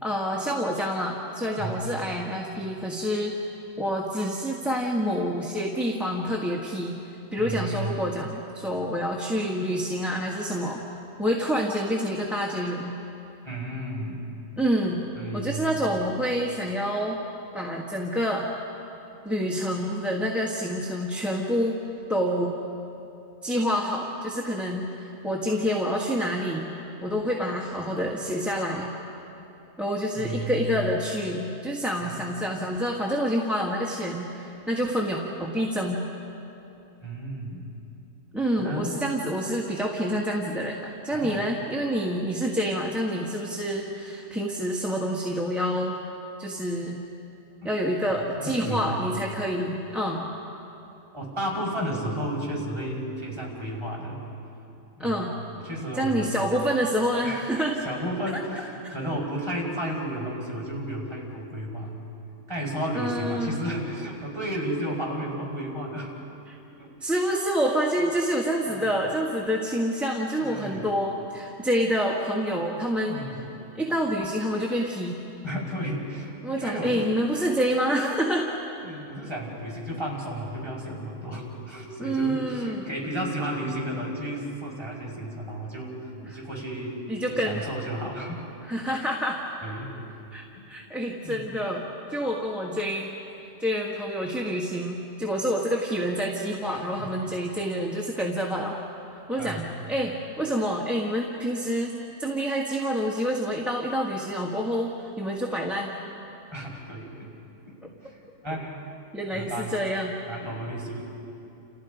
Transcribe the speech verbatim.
呃，像我这样啦，虽然讲我是 I N F P，可是我只是在某些地方特别 P。比如讲说，如果讲说我要去旅行啊，还是什么，我会突然间变成一个大 J 人。嗯，嗯，我就是那种我会想要把整个旅程的那个行程全部都计划好，就是可能我今天我要去哪里，我都会把它好好的写下来，然后就是一个一个的去，就想想这样想这，反正都已经花了那个钱，那就分秒我必争。嗯，嗯，我是这样子，我是比较偏向这样子的人啊。像你呢？因为你你是 J 嘛，像你是不是平时什么东西都要就是要有一个计划，你才可以，嗯我大部分的时候确实会偏向规划的，嗯，确实这样你小部分的时候呢？小部分可能我不太在乎的东西，我就没有太多规划。刚才说到旅行嘛，其实嗯，我对于旅行我反而没有什么规划的。是不是？我发现就是有这样子的这样子的倾向，就是我很多 J 的朋友，他们一到旅行，他们就变 P。对，我讲，哎，你们不是 J 吗？我是想旅行就放松了，就不要想那么多，所以就嗯，给比较喜欢旅行的人去设想那些行程嘛，我就我就过去你就跟，享受就好了。哈哈哈。嗯哎，真的，就我跟我 J J 的朋友去旅行，结果是我这个 P 人在计划，然后他们 J J 的人就是跟着吧。我就讲，嗯哎，为什么？哎，你们平时这么厉害计划东西，为什么一到一到旅行了过后，你们就摆烂？对，哎，原来是这样。来，我们旅行。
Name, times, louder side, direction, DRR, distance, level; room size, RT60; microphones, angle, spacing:
voice 1, 0.0-3.3 3.8-6.9 7.3-10.8 11.2-12.9 14.6-15.0 15.3-17.2 17.5-18.5 19.3-21.8 22.1-22.6 23.4-26.7 27.0-28.9 29.8-36.0 38.3-46.0 46.4-47.0 47.6-50.3 55.0-55.3 55.9-57.8 62.9-63.6 66.5-66.6 67.0-73.2 73.7-75.2 76.4-78.5 82.0-82.9 86.2-86.4 87.1-87.6 88.6-89.4 90.3-93.1 93.6-98.8 99.3-105.9 109.1-110.1, equal, ahead, -2 dB, 1.8 m, -27 dB
voice 2, 7.4-8.1 13.4-14.2 15.1-15.8 30.2-30.8 32.0-32.2 37.0-37.7 38.6-39.0 41.1-41.4 47.6-47.7 48.0-49.0 51.1-54.2 55.0-55.3 55.6-56.3 57.2-58.6 58.9-62.0 62.5-66.1 66.8-66.9 68.7-68.9 70.4-70.9 73.1-73.4 75.4-77.1 78.8-86.0 86.3-87.0 87.3-88.5 88.9-89.1 89.6-89.9 90.6-90.7 91.1-91.5 96.7-97.3 99.4-99.7 106.5-107.3 107.7-108.2 108.4-108.8 109.3-109.8 110.2-111.0, right 1 dB, 20° right, -4 dB, 5.6 m, -33 dB
30.0 x 29.5 x 5.2 m, 2.9 s
omnidirectional pair, 1.5 m